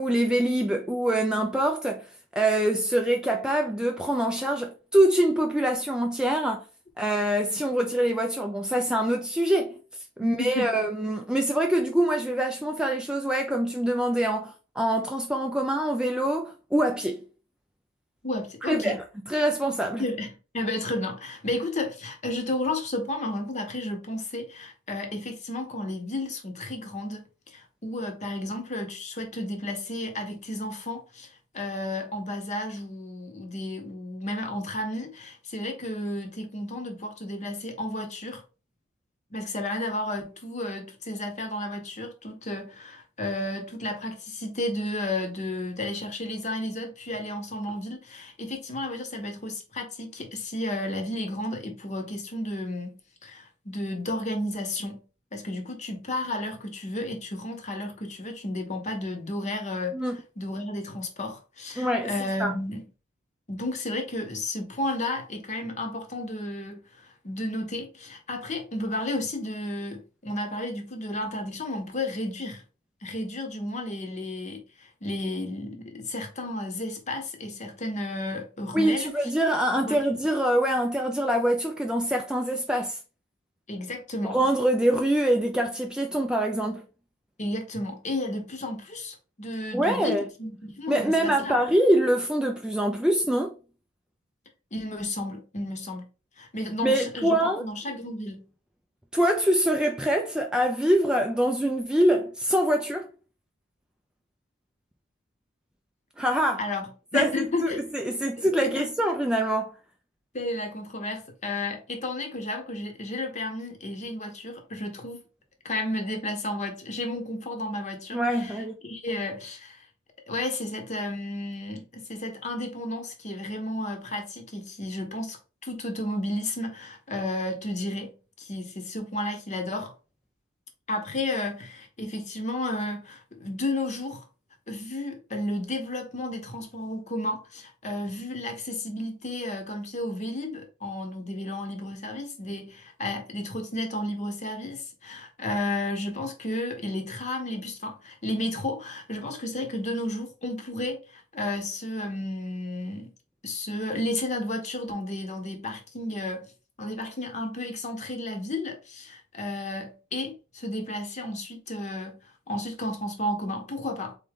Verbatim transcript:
ou les Vélib ou euh, n'importe, euh, seraient capables de prendre en charge toute une population entière euh, si on retirait les voitures. Bon, ça, c'est un autre sujet. Mais, euh, mais c'est vrai que du coup, moi, je vais vachement faire les choses, ouais, comme tu me demandais, en, en transport en commun, en vélo ou à pied. Ou à pied. Très Ok. vert, très responsable. Eh ben, très bien. Mais écoute, euh, je te rejoins sur ce point, mais en fin de compte, après, je pensais euh, effectivement quand les villes sont très grandes, ou euh, par exemple, tu souhaites te déplacer avec tes enfants euh, en bas âge ou, ou des, ou même entre amis, c'est vrai que tu es content de pouvoir te déplacer en voiture, parce que ça permet d'avoir euh, tout, euh, toutes ces affaires dans la voiture, toute, euh, euh, toute la praticité de, euh, de- d'aller chercher les uns et les autres, puis aller ensemble en ville. Effectivement, la voiture, ça peut être aussi pratique si euh, la ville est grande et pour euh, question de, de, d'organisation. Parce que du coup, tu pars à l'heure que tu veux et tu rentres à l'heure que tu veux. Tu ne dépends pas de, d'horaire, euh, Mm. d'horaire des transports. Ouais, c'est Euh, ça. donc c'est vrai que ce point-là est quand même important de, de noter. Après, on peut parler aussi de... On a parlé du coup de l'interdiction, mais on pourrait réduire. Réduire du moins les, les, les, certains espaces et certaines euh, Oui, tu ruelles. veux dire euh, Ouais, interdire, euh, ouais, interdire la voiture que dans certains espaces. exactement. Rendre des rues et des quartiers piétons, par exemple. Exactement. Et il y a de plus en plus de, de villes Ouais, qui qui font mais ces même à espaces-là. Paris, ils le font de plus en plus, non? Il me semble, il me semble. Mais dans, Mais ch- je pense que toi, dans chaque grande ville. toi, tu serais prête à vivre dans une ville sans voiture? Haha, Alors, ça c'est tout, c'est c'est toute la question finalement. telle est la controverse. Euh, étant donné que j'avoue que j'ai j'ai le permis et j'ai une voiture, je trouve quand même me déplacer en voiture. J'ai mon confort dans ma voiture. Ouais, ouais. Et euh, ouais, c'est cette, euh, c'est cette indépendance qui est vraiment euh, pratique et qui, je pense, tout automobilisme euh, te dirait. Qui, c'est ce point-là qu'il adore. Après, euh, effectivement, euh, de nos jours, vu le développement des transports en commun, euh, vu l'accessibilité, euh, comme tu sais, aux Vélib, en, donc des vélos en libre service, des, euh, des trottinettes en libre service, euh, je pense que et les trams, les bus, enfin, les métros, je pense que c'est vrai que de nos jours, on pourrait euh, se, euh, se laisser notre voiture dans des, dans des parkings, euh, dans des parkings un peu excentrés de la ville euh, et se déplacer ensuite, euh, ensuite qu'en transport en commun. Pourquoi pas?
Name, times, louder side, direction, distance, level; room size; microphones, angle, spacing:
voice 1, 0.0-2.0 2.3-6.6 7.0-9.8 10.2-17.2 18.6-19.0 19.3-20.0 59.9-60.2 61.8-62.1 62.4-62.5 78.7-83.0 84.2-86.8 89.7-90.2 90.9-93.5 96.8-97.6 99.1-103.1 106.2-106.6 107.1-109.7 118.1-118.7, right 1 dB, 5° right, 0.4 m, -24 dB
voice 2, 10.2-10.7 18.2-19.0 20.0-27.2 27.5-31.3 31.5-38.4 39.3-55.0 55.3-59.9 60.4-62.9 63.5-72.6 73.0-79.1 79.8-80.2 83.7-84.4 87.4-91.6 94.7-96.0 96.4-98.5 106.6-107.8 108.4-108.9 110.3-115.2 115.6-118.6 118.8-119.8 120.3-129.9 130.9-134.2 134.7-153.1 153.4-156.5 156.8-164.2, left 1 dB, 35° left, 0.9 m, -32 dB
3.8 x 3.6 x 3.6 m
head